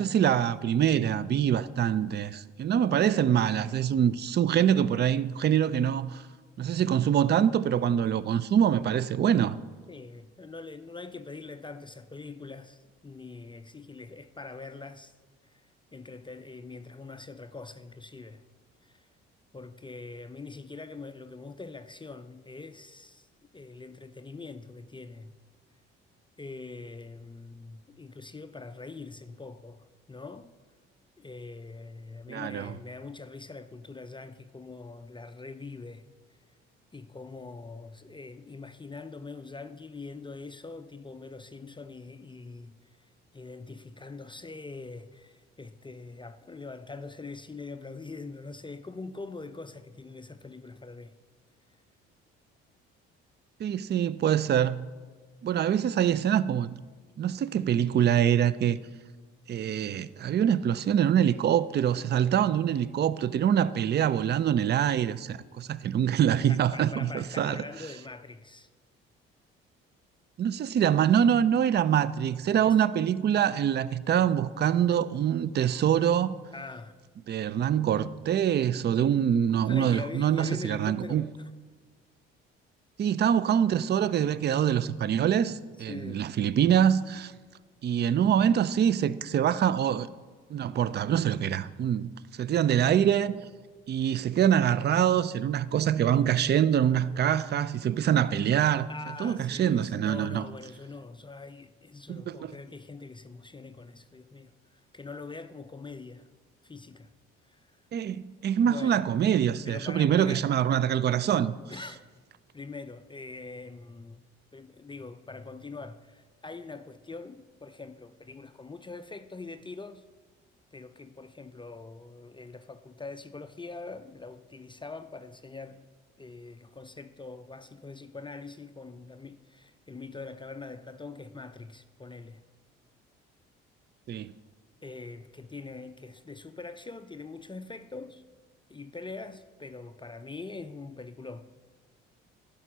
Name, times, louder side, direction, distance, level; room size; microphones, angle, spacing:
voice 1, 0.0-6.3 6.6-9.6 32.3-32.8 53.6-54.8 55.4-56.8 57.2-58.8 59.5-67.6 70.4-76.3 77.3-81.2 83.0-87.3 87.8-90.1 90.5-93.4 93.9-98.9 99.2-100.4 102.1-102.5 107.9-111.5 134.1-134.3, right 9 dB, 35° right, 0.4 m, -25 dB
voice 2, 9.9-15.1 15.4-15.6 15.9-18.4 18.8-19.1 19.5-23.3 23.5-25.4 26.4-30.5 31.2-36.1 36.9-43.1 43.3-51.2 66.7-68.7 72.6-72.8 76.5-77.0 79.7-81.5 83.3-83.4 83.7-83.8 85.9-86.3 98.9-106.3 106.6-107.1 107.5-107.8 108.6-109.1 109.6-110.5 111.7-112.0 112.5-114.2 114.5-120.0 120.7-125.9 126.2-132.4 134.8-138.2 138.7-141.5, left 3 dB, 15° left, 0.5 m, -43 dB
11.0 x 5.6 x 6.1 m
hypercardioid pair, 55°, 29 cm